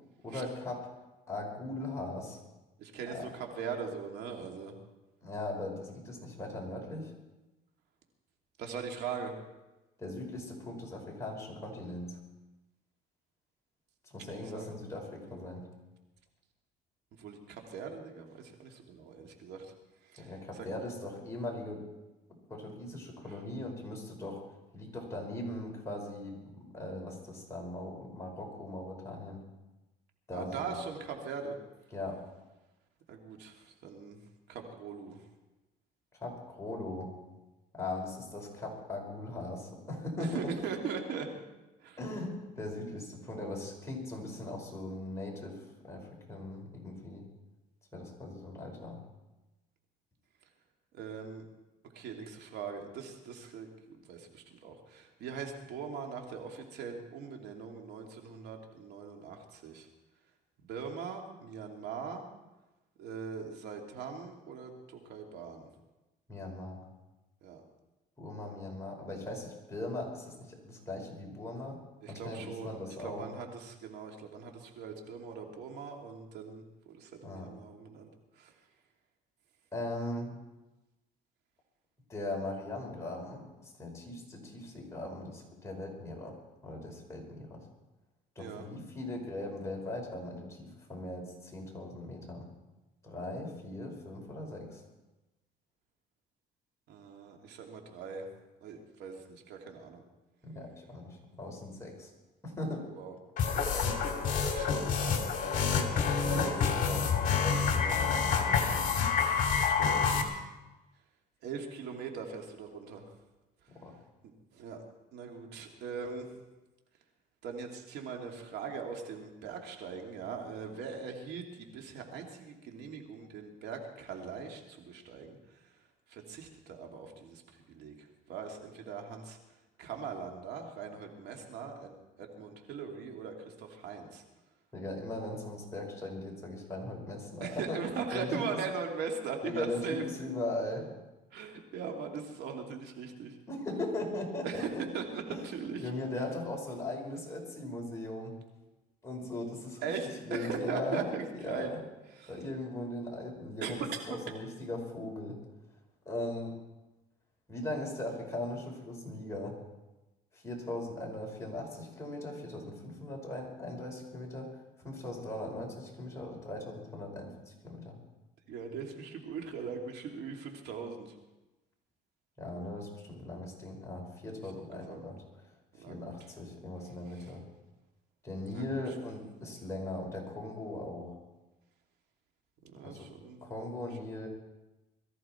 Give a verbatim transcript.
Oder Kap Agulhas. Ich kenne jetzt äh, so Kap Verde, so, ne? Also. Ja, aber das liegt es nicht weiter nördlich? Das war die Frage. Der südlichste Punkt des afrikanischen Kontinents. Das muss ja irgendwas in Südafrika sein. Und wo liegt Kap Verde, Digga? Weiß ich auch nicht so genau, ehrlich gesagt. Ja, Kap Verde ist doch ehemalige portugiesische Kolonie und die müsste doch, die liegt doch daneben quasi, äh, was ist das da, Mar Marokko, Mauretanien. Da, ah, da ist schon Kap Verde. Ja. Ja gut, dann Kap Grolu. Kap Grolu. Ah, das ist das Kap Agulhas. Der südlichste Punkt, aber es klingt so ein bisschen auch so Native African irgendwie. Das wäre das quasi so ein alter. Ähm, okay, nächste Frage. Das, das äh, weißt du bestimmt auch. Wie heißt Burma nach der offiziellen Umbenennung neunzehnhundertneunundachtzig? Birma, Myanmar, äh, Saitam oder Tokaiban? Myanmar. Ja. Burma, Myanmar. Aber ich weiß nicht, Birma, ist das nicht das gleiche wie Burma? Ich glaube schon. Man ich glaube, man hat es, genau, ich glaube, man hat es früher als Birma oder Burma und dann wurde es halt ah. Myanmar umbenannt. Ähm, der Marianengraben ist der tiefste Tiefseegraben des, der Weltmeere oder des Weltmeeres. Doch ja. Wie viele Gräben weltweit haben eine Tiefe von mehr als zehntausend Metern? Drei, vier, fünf oder sechs? Äh, ich sag mal drei. Ich weiß es nicht, gar keine Ahnung. Ja, ich auch nicht. Aber es sind sechs. Wow. Elf Kilometer fährst du da runter. Wow. Ja, na gut. Ähm, dann jetzt hier mal eine Frage aus dem Bergsteigen. Ja. Äh, wer erhielt die bisher einzige Genehmigung, den Berg Kalaisch zu besteigen, verzichtete aber auf dieses Privileg? War es entweder Hans Kammerlander, Reinhold Messner, Edmund Hillary oder Christoph Heinz? Ja, immer wenn es ums Bergsteigen geht, sage ich Reinhold Messner. Immer Reinhold Messner, die das ist überall. Ja, Mann, das ist auch natürlich richtig. Natürlich. Junge, der hat doch auch so ein eigenes Ötzi-Museum. Und so, das ist echt? Richtig, ja, geil. Da irgendwo in den Alpen. Junge, das ist auch so ein richtiger Vogel. Ähm, wie lang ist der afrikanische Fluss Niger? viertausendeinhundertvierundachtzig Kilometer, viertausendfünfhunderteinunddreißig Kilometer, fünftausenddreihundertneunzig Kilometer oder dreitausenddreihunderteinundfünfzig Kilometer? Ja, der ist bestimmt ultra lang, bestimmt irgendwie fünftausend. Ja, ne, das ist bestimmt ein langes Ding. Ah, viertausendeinhundertvierundachtzig, irgendwas in der Mitte. Der Nil ist länger und der Kongo auch. Also Kongo, Nil,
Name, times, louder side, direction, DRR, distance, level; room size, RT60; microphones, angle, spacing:
voice 1, 0.2-0.9 1.3-2.4 3.1-3.3 5.2-7.1 10.0-12.2 14.1-15.6 20.2-21.8 22.5-24.4 24.7-29.4 30.3-30.8 31.9-32.2 36.2-37.1 37.7-40.5 42.0-47.3 47.9-49.0 66.3-66.8 68.2-71.8 72.1-73.2 77.2-77.5 79.7-80.3 82.1-86.3 86.6-87.6 88.4-92.5 93.0-94.8 100.4-102.1 102.4-102.9 105.0-105.3 106.2-108.9 113.7-114.0 134.7-137.8 138.1-138.6 139.4-140.9 143.5-144.8 145.3-145.4 145.8-148.4 149.0-149.9 150.2-151.8 152.3-155.4 156.1-156.6 157.5-159.6 160.3-164.6 164.8-167.3 167.6-168.0 172.4-175.2 175.9-177.4 178.2-181.1 182.8-183.1 183.4-184.3, left 2 dB, 15° left, -1 dB, 5.4 m, -39 dB
voice 2, 2.8-4.7 8.6-9.4 14.5-14.6 17.2-19.7 20.1-20.7 30.3-31.6 33.1-34.2 34.5-35.2 40.2-41.3 41.8-42.0 50.9-51.4 51.9-53.7 54.1-59.9 60.6-62.3 63.0-64.7 65.1-65.7 67.4-67.6 72.0-76.6 76.9-78.1 78.4-78.5 88.4-88.7 96.9-98.3 98.6-100.0 102.8-103.1 103.5-103.7 104.4-104.7 106.3-106.5 109.2-110.4 111.4-113.0 114.5-114.8 115.1-116.3 117.4-125.4 126.1-127.4 127.7-129.4 129.8-134.2 137.4-140.0 141.3-143.4 144.4-144.7 144.9-145.9 149.8-151.7 152.1-152.4 153.6-153.7 168.5-171.2 174.5-175.0 175.8-176.3 178.5-178.7 182.6-183.4, right 6 dB, 75° right, 2 dB, 2.8 m, -40 dB
sound 1, 103.4-110.2, left 6 dB, 50° left, 2.6 m, -28 dB
22.0 x 14.0 x 4.5 m, 1.0 s
cardioid pair, 110°, 17 cm